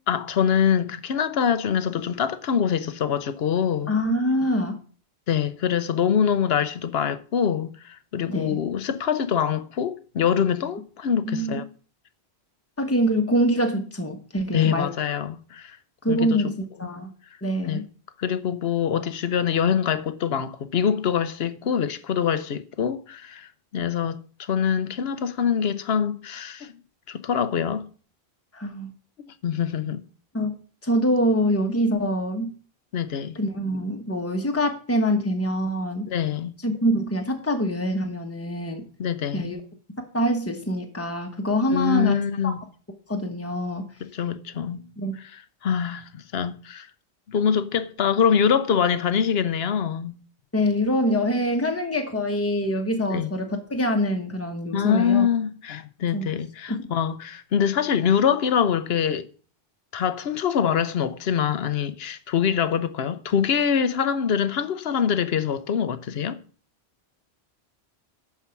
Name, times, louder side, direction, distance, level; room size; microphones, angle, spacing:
voice 1, 0.1-3.9 5.3-11.6 14.5-15.8 16.1-16.5 16.8-16.9 17.6-17.9 18.2-26.8 27.1-27.9 29.3-30.0 32.9-33.4 36.1-36.5 39.0-39.6 41.7-42.6 44.0-44.8 45.2-46.9 47.3-50.2 53.1-53.3 54.7-59.3 59.9-66.4, left 8 dB, 70° left, 1.0 m, -24 dB
voice 2, 3.9-4.8 8.3-8.6 11.2-11.6 12.8-14.9 16.0-17.1 17.4-17.8 28.5-28.9 30.3-30.5 30.8-32.5 33.3-36.1 36.6-38.8 39.3-39.6 40.1-42.2 42.4-42.5 43.1-43.9 45.0-45.2 50.5-55.3 56.1-56.3 56.7-56.8, equal, 15° left, 1.2 m, -25 dB
11.5 x 4.8 x 5.9 m
omnidirectional pair, 1.1 m